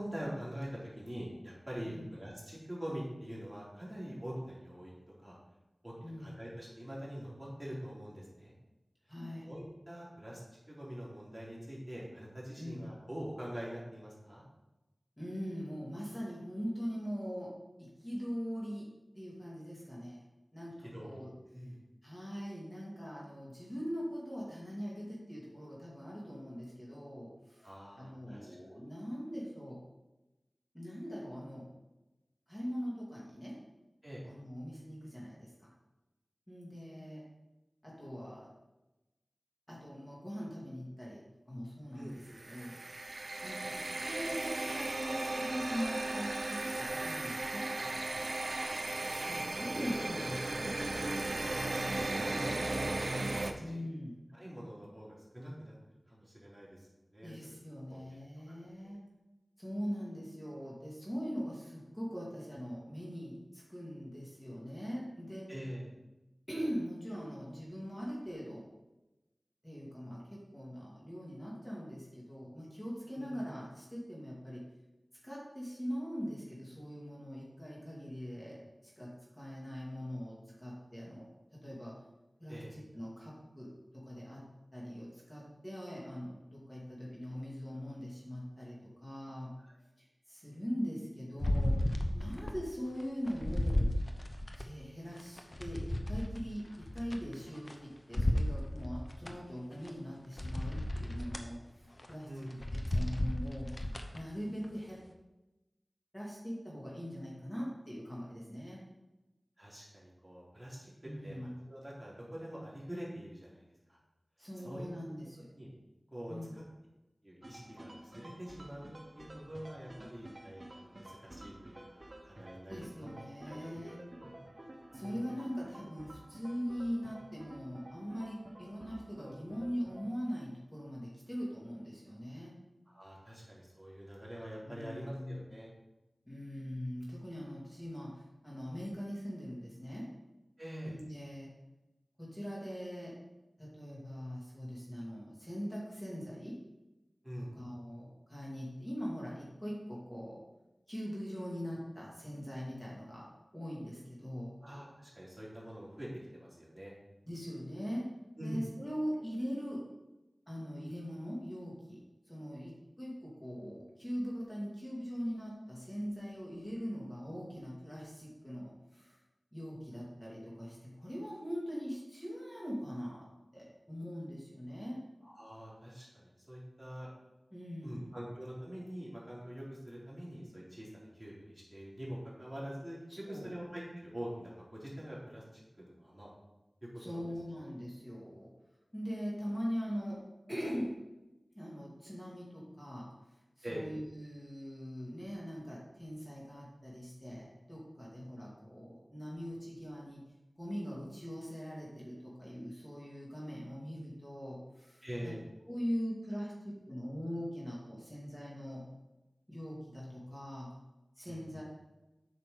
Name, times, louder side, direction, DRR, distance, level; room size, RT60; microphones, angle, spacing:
voice 1, 0.0-5.4 5.8-8.5 9.4-10.4 10.7-14.4 20.8-21.8 27.6-28.5 34.0-34.2 41.9-42.4 51.3-53.8 54.3-55.7 56.1-56.9 57.1-57.3 57.9-58.0 58.5-58.6 58.8-59.0 65.5-65.9 73.1-73.5 82.5-82.7 89.6-89.7 92.3-92.4 102.3-102.5 109.6-114.0 114.6-114.9 115.5-115.7 116.1-116.6 117.2-123.1 123.4-124.3 125.0-125.4 132.8-135.7 140.6-140.9 147.2-147.5 154.6-156.9 158.4-158.6 175.2-177.1 177.8-186.3 186.8-187.3 193.6-193.8 205.0-205.4 211.2-211.5, equal, 20° right, -6 dB, 3.0 m, -45 dB
voice 2, 6.0-6.3 9.1-9.5 12.6-12.8 15.2-17.5 17.8-18.9 19.1-20.2 20.5-21.3 22.0-29.8 30.7-31.7 32.5-33.6 34.2-35.7 36.5-37.2 37.8-38.5 39.7-41.2 41.5-42.1 42.4-42.8 43.4-48.3 49.1-50.8 53.6-54.2 57.2-59.0 59.6-65.5 66.5-68.6 69.6-74.6 75.2-78.6 79.0-81.3 81.5-81.9 82.4-84.4 84.7-89.5 90.0-91.8 92.1-93.9 94.6-101.6 102.1-103.7 104.1-105.0 106.1-108.8 111.0-111.6 114.4-115.5 116.3-116.5 122.7-124.0 124.9-132.5 134.6-135.4 136.3-140.1 140.8-141.5 142.2-143.1 143.6-146.6 147.4-150.4 150.9-153.3 153.5-154.5 157.2-158.1 158.4-159.8 160.5-162.0 162.3-169.1 169.5-173.3 173.5-175.0 177.5-178.1 183.2-183.5 187.0-188.5 188.9-190.2 190.5-190.9 191.6-193.1 193.6-200.2 200.6-205.3 205.7-208.8 209.5-210.7 211.2-211.6, equal, 20° left, -5 dB, 2.5 m, -41 dB
sound 1, 42.3-53.5, right 2 dB, 75° right, 0.6 m, -36 dB
sound 2, 91.4-92.6 93.0-94.7 95.2-97.8 98.1-99.3 99.9-100.0 100.4-101.5 101.9-102.1 102.5-104.2 104.6-104.7, left 1 dB, 45° left, 0.8 m, -33 dB
sound 3, 117.4-130.2, right 1 dB, 40° right, 1.0 m, -52 dB
8.7 x 5.8 x 3.9 m, 1.0 s
wide cardioid pair, 45°, 0 cm